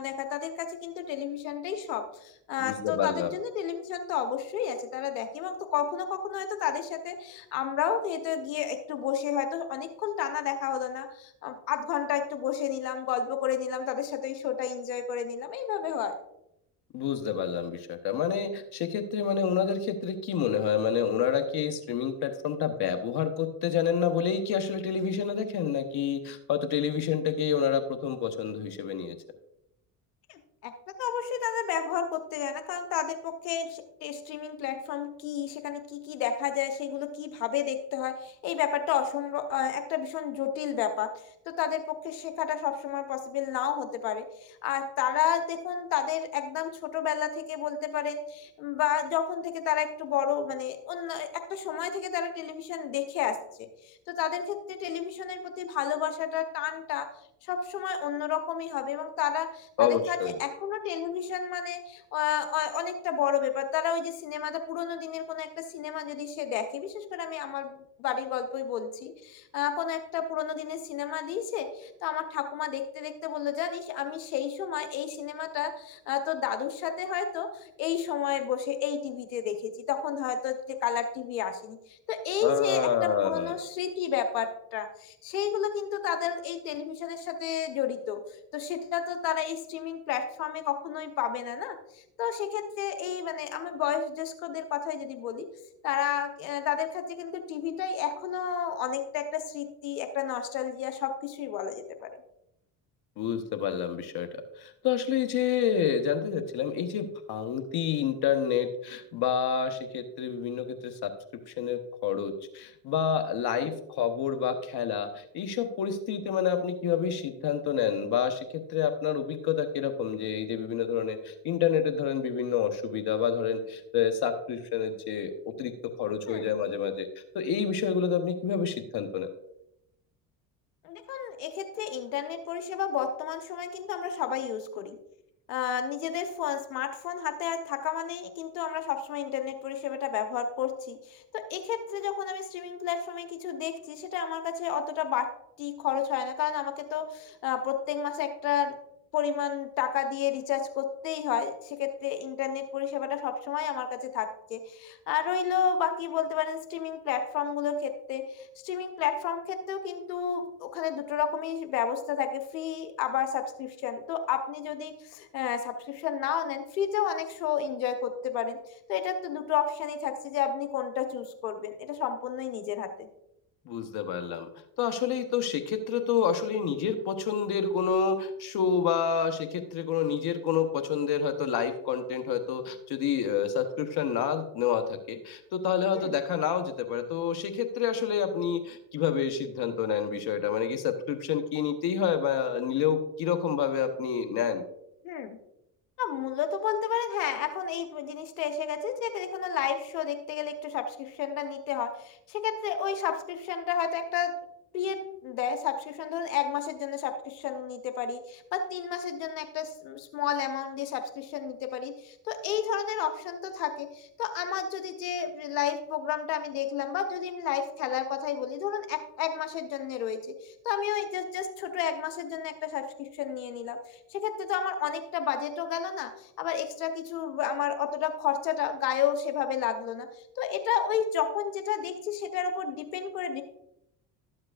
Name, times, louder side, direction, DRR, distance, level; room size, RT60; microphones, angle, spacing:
voice 1, 0.0-16.2 30.3-30.7 31.0-57.1 57.4-88.2 88.5-95.5 95.8-102.2 113.5-113.7 126.3-126.4 130.8-135.0 135.5-145.3 145.6-148.8 149.1-173.1 185.9-186.1 195.0-195.4 196.0-204.3 204.7-233.4, left 9 dB, 80° left, 7 dB, 1.1 m, -31 dB
voice 2, 2.6-3.3 16.9-29.2 59.8-60.3 82.4-83.5 103.2-111.1 111.5-127.1 127.3-129.3 173.7-174.5 174.8-194.6, left 8 dB, 55° left, 8 dB, 1.1 m, -28 dB
13.0 x 7.7 x 2.5 m, 0.81 s
hypercardioid pair, 65°, 47 cm